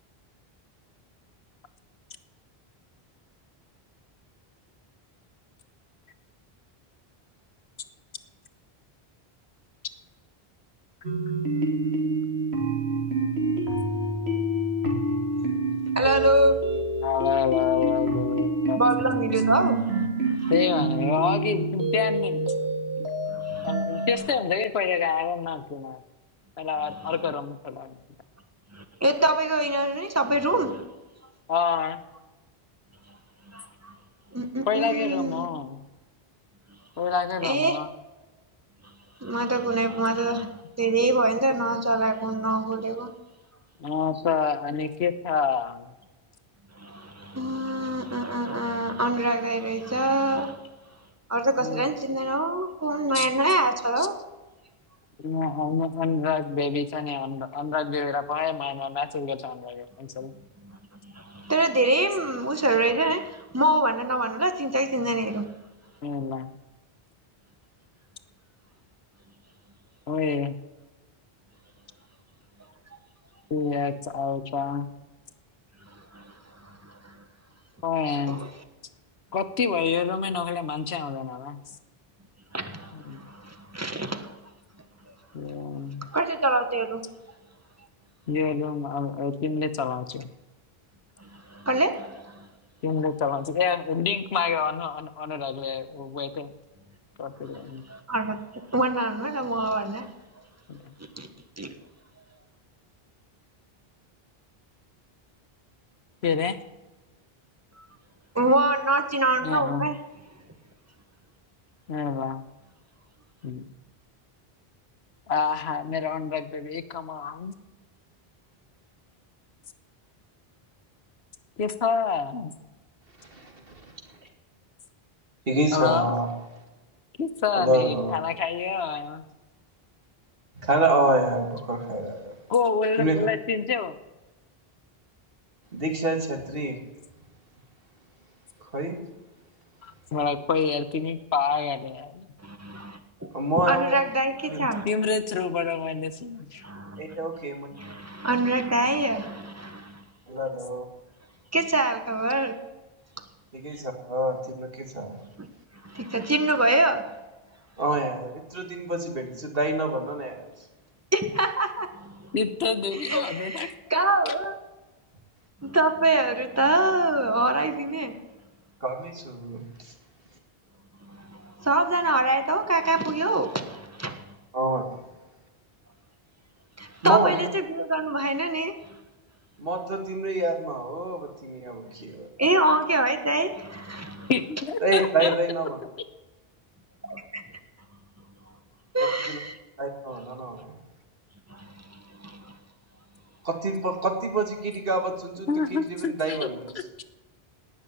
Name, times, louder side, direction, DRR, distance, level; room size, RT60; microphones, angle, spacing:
sound 1, 11.0-24.1, right 2 dB, 85° right, 3.0 m, -27 dB
voice 1, 15.9-16.6 18.8-19.8 20.4-20.5 23.3-23.7 28.7-30.8 33.5-33.9 34.3-35.5 37.4-37.8 39.2-40.5 40.8-43.1 46.8-50.6 51.3-54.1 61.0-65.5 76.1-76.3 78.3-78.4 82.5-84.3 86.1-87.0 91.3-92.5 97.9-100.1 101.2-101.3 101.6-101.7 108.3-110.0 142.4-143.0 143.7-144.8 146.6-147.2 147.8-150.0 151.5-152.6 155.4-155.5 155.8-157.0 161.1-162.3 163.0-164.6 165.6-168.1 171.0-174.2 176.8-178.7 182.4-184.3 187.0-187.4 188.9-189.6 191.5-192.5, right 2 dB, 15° right, 7 dB, 1.4 m, -25 dB
voice 2, 17.0-18.8 20.5-22.5 23.0-23.1 23.6-26.0 26.6-28.0 31.5-32.0 34.7-35.8 37.0-37.9 43.8-45.9 51.6-51.9 53.1-53.3 54.0-54.1 55.2-60.3 66.0-66.5 70.1-70.6 73.5-74.9 77.8-78.4 79.3-81.6 82.9-83.2 85.3-86.0 88.3-90.3 92.8-96.5 97.2-97.8 100.7-100.9 106.2-106.6 109.4-109.9 111.9-112.4 113.4-113.6 115.3-117.6 121.6-122.5 125.7-126.1 127.2-129.3 132.5-133.9 139.8-142.3 144.5-146.6 162.3-163.7 164.2-164.3 184.3-185.4 195.5-196.5, left 6 dB, 90° left, 11 dB, 1.3 m, -27 dB
voice 3, 123.3-123.7 125.5-126.3 127.5-128.1 130.6-132.3 133.0-133.2 135.7-136.8 138.7-139.0 143.3-144.0 144.5-144.6 147.0-147.7 150.3-150.9 153.5-155.2 157.8-160.4 168.8-169.9 174.5-175.0 177.0-177.5 179.6-182.5 184.8-185.8 189.3-189.4 189.8-190.8 193.4-195.5 195.9-196.8, right 2 dB, 65° right, 4 dB, 2.6 m, -27 dB
18.5 x 6.6 x 9.9 m, 1.1 s
omnidirectional pair, 1.0 m